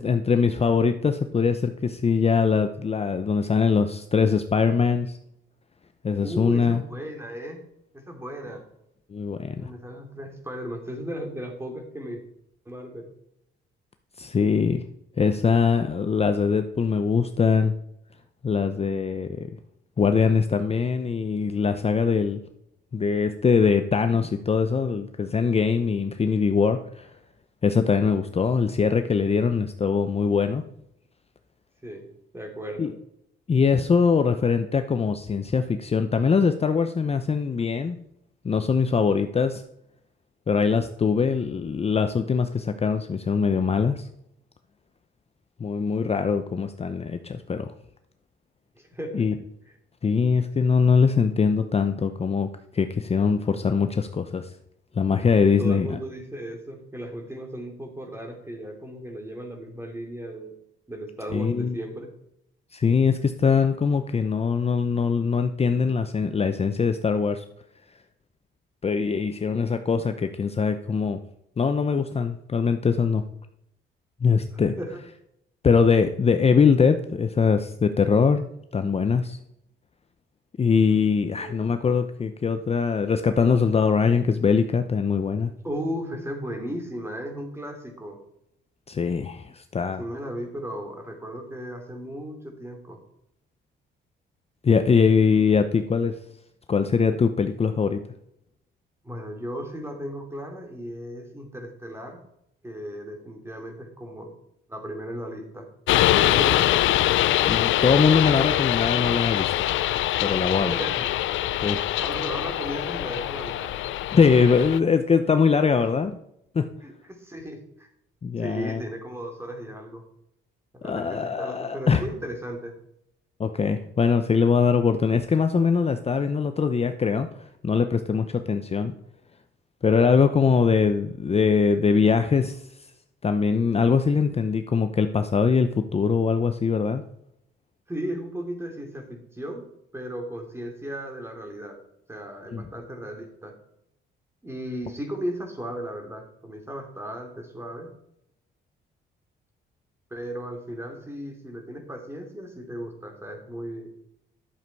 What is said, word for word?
Entre mis favoritas se podría decir que sí, ya la, la donde salen los tres Spider-Mans. Esa es Uh, esa es una. buena, ¿eh? Esa es buena. Muy buena. Donde salen los tres Spider-Man. Esa es de, la- de las pocas que me Marvel. Sí, esa, las de Deadpool me gustan, las de Guardianes también y la saga del, de este de Thanos y todo eso, el que es Endgame y Infinity War, esa también me gustó, el cierre que le dieron estuvo muy bueno. Sí, de acuerdo. Y, y eso referente a como ciencia ficción, también las de Star Wars se me hacen bien, no son mis favoritas, pero ahí las tuve, las últimas que sacaron se me hicieron medio malas. Muy, muy raro cómo están hechas, pero... Y sí, es que no, no les entiendo tanto, como que quisieron forzar muchas cosas. La magia de Todo el Disney. ah, mundo dice eso, que las últimas son un poco raras, que ya como que no llevan la misma línea de- del Star Wars de Sí, siempre. sí, es que están como que no, no, no, no entienden la, sen- la esencia de Star Wars. Pero y- hicieron esa cosa que quién sabe cómo... No, no me gustan, realmente esas no. Este, pero de, de Evil Dead, esas de terror, tan buenas. Y ay, no me acuerdo qué, qué otra. Rescatando al Soldado Ryan, que es bélica, también muy buena. Uf, esa es buenísima, ¿eh? Es un clásico. Sí, Sí está. me la vi, pero recuerdo que hace mucho tiempo. ¿Y a, y a ti cuál es, cuál sería tu película favorita? Bueno, yo sí la tengo clara y es Interestelar, que definitivamente es como la primera en la lista. Mm, todo el mundo me la ha recomendado y no la he visto, pero la voy a ver. Sí, Bueno, pero ahora comienzas y la dejas a mitad. sí, es que está muy larga, ¿verdad? Sí, sí, Ya. tiene como dos horas y algo. De repente sí está largo, pero es muy Ah, interesante. ok, bueno, sí le voy a dar oportunidad. Es que más o menos la estaba viendo el otro día, creo. No le presté mucha atención. Pero era algo como de, de, de viajes, también algo así le entendí, como que el pasado y el futuro o algo así, ¿verdad? Sí, es un poquito de ciencia ficción, pero con ciencia de la realidad. O sea, es Mm. bastante realista. Y sí comienza suave, la verdad. Comienza bastante suave, pero al final sí, si le tienes paciencia, sí te gusta. O sea, es muy,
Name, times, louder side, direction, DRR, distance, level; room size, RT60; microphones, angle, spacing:
voice 1, 0.0-5.2 6.0-6.8 9.1-9.7 14.2-14.8 15.2-17.7 18.4-19.5 20.0-22.4 22.9-27.1 27.6-30.6 32.8-32.9 33.5-38.0 38.4-39.6 40.5-44.1 45.6-47.7 49.1-49.3 50.0-52.5 52.7-54.5 54.9-56.0 61.3-61.8 62.7-67.4 68.8-71.2 71.6-73.2 74.2-74.7 75.6-78.5 78.7-79.4 80.6-85.5 88.9-90.0 94.6-96.2 96.7-98.0 107.5-109.7 110.2-110.8 111.6-111.8 114.1-116.1 116.5-116.7 118.2-118.8 120.8-122.0 123.4-128.9 129.8-132.6 133.2-137.0 142.5-142.6, left 5 dB, 30° left, 8 dB, 0.7 m, -22 dB
voice 2, 6.2-7.6 7.9-8.6 9.6-12.2 12.6-13.1 31.8-32.1 32.3-32.9 48.7-49.2 55.6-60.5 60.9-62.1 74.5-75.0 80.9-81.0 81.4-81.6 85.6-88.2 90.0-93.0 99.0-102.2 102.6-104.3 104.7-105.7 106.2-106.7 110.6-111.1 112.0-113.7 115.7-115.9 116.8-117.9 118.4-120.0 120.7-122.7 137.9-139.7 139.9-141.8 142.1-143.5 144.4-147.9 150.1-153.9, equal, 10° right, 3 dB, 2.8 m, -35 dB
sound 1, 105.9-114.8, left 14 dB, 75° left, 0.5 m, -23 dB
11.5 x 7.3 x 4.6 m, 0.77 s
cardioid pair, 90°, 20 cm